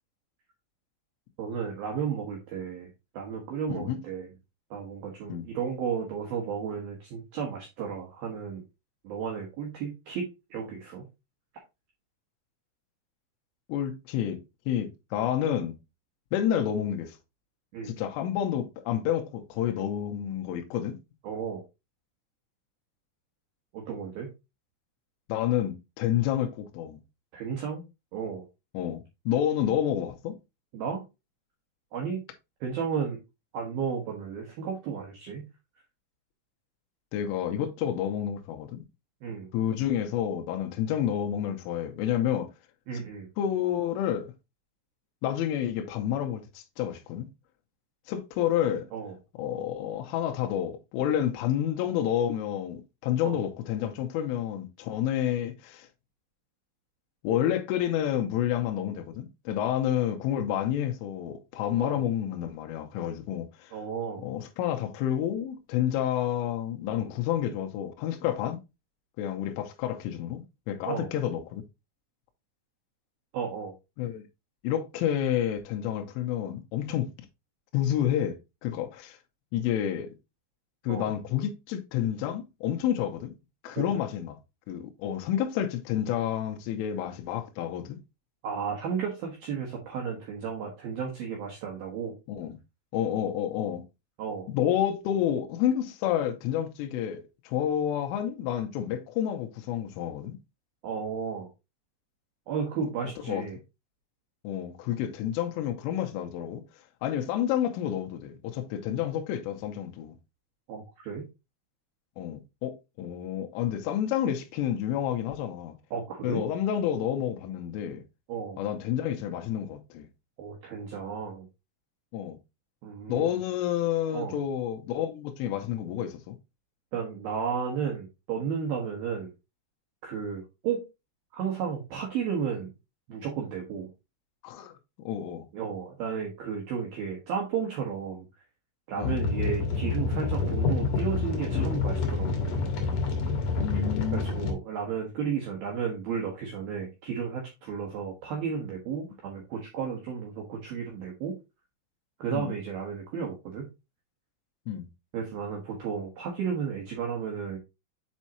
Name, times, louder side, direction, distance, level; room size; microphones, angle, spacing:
voice 1, 1.4-2.9 3.1-4.3 4.7-8.6 9.0-11.0 17.7-17.9 21.2-21.6 23.7-24.3 27.3-27.8 28.1-28.5 30.7-31.0 31.9-32.2 32.6-33.2 33.5-35.5 39.2-39.5 42.9-43.3 48.9-49.1 53.2-53.4 61.8-62.0 63.7-64.3 70.9-71.1 73.3-73.7 80.9-81.1 83.8-83.9 88.4-92.1 94.2-94.5 100.8-101.5 102.5-103.6 110.7-111.3 115.9-116.4 118.3-118.6 120.4-121.5 122.8-123.4 124.1-124.4 126.9-129.3 130.0-130.8 131.3-132.7 133.1-133.9 135.5-138.2 138.9-142.5 143.7-143.9 144.1-151.4 152.2-153.7 155.1-157.6, right 6 dB, 70° right, 2.4 m, -33 dB
voice 2, 3.7-4.0 5.3-5.5 13.7-14.4 14.7-15.8 16.3-17.2 17.9-21.0 25.3-27.0 28.7-30.4 37.1-38.8 39.5-42.5 42.9-43.0 43.4-44.3 45.2-47.3 48.1-48.9 49.4-55.9 57.2-63.8 64.2-68.6 69.2-71.6 74.0-74.3 74.6-77.1 77.7-79.2 79.5-80.2 80.8-83.3 83.6-84.4 84.7-88.0 92.3-92.6 92.9-93.8 94.5-100.4 103.2-103.4 104.4-106.6 107.0-110.2 112.2-115.8 116.2-118.0 118.6-120.1 122.1-122.4 123.1-126.4 134.4-134.8 135.1-135.5 139.0-139.2 143.6-144.2 152.3-152.5 154.7-154.9, left 10 dB, 85° left, 3.2 m, -29 dB
sound 1, 139.0-144.5, left 4 dB, 60° left, 2.2 m, -28 dB
7.3 x 5.4 x 2.8 m
omnidirectional pair, 5.9 m